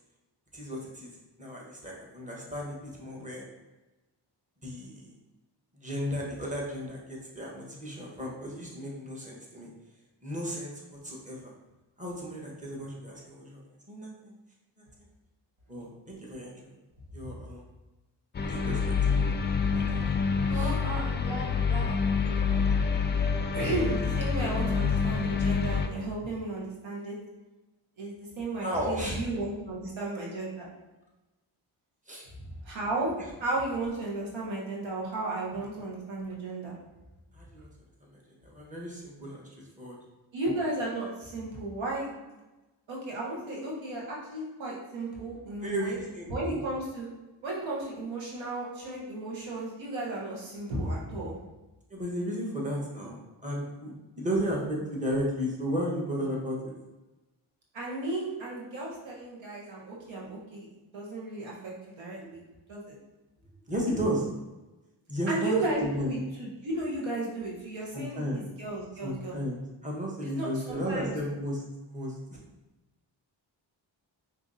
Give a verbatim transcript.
it is what it is. Now at least I can understand a bit more where the gender, the other gender gets their motivation from, because it used to make no sense to me. No sense whatsoever. How would somebody that cares about you be asking what you're asking? Nothing. Nothing. Well, thank you for your intro. Your um Well, um, that, that, the same way I want to understand the gender, and helping me understand it is the same way I how? think you want to understand my gender. How? How you want to understand my gender, or how I want to understand your gender? How do you want to understand my gender? We're very simple and straightforward. You guys are not simple. Why? Okay, I would say okay, you're actually quite simple in a Very way. But when it simple. comes to when it comes to emotional showing emotions, you guys are not simple at all. Yeah, but there's a reason for that now. And it doesn't affect you directly, so why would you bother about it? And me and girls telling guys I'm okay, I'm okay doesn't really affect you directly, does it? Yes, it does. Yes, And you that's the guys do it problem. too. You know you guys do it too. You're saying it's Sometimes, girls, girls, girls. sometimes. I'm not saying It's it not does. I don't sometimes. accept most, most.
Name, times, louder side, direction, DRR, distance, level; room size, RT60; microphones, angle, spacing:
voice 1, 0.5-1.1 1.4-3.5 4.6-5.1 5.7-9.7 10.2-11.5 12.0-13.6 13.9-14.3 15.7-16.7 17.1-17.6 18.4-19.3 19.7-20.0 20.5-20.8 28.6-29.2 32.1-32.3 37.3-37.7 38.4-39.4 39.8-40.0 45.6-46.6 51.9-53.9 54.2-56.7 62.2-62.3 63.7-64.3 65.1-65.5 65.8-66.1 67.9-68.5 69.0-72.4, equal, 15° right, -3 dB, 1.2 m, -34 dB
sound 1, 18.3-25.9, left 5 dB, 25° left, 0.4 m, -27 dB
voice 2, 20.5-22.6 23.5-27.2 28.0-30.7 32.6-33.1 33.4-36.8 40.3-42.4 42.9-46.0 46.3-47.1 47.4-51.4 57.7-60.7 60.9-62.4 62.7-63.0 65.3-69.4 70.2-71.1, right 2 dB, 85° right, -4 dB, 1.1 m, -34 dB
4.8 x 2.7 x 2.7 m, 1.1 s
cardioid pair, 55°, 45 cm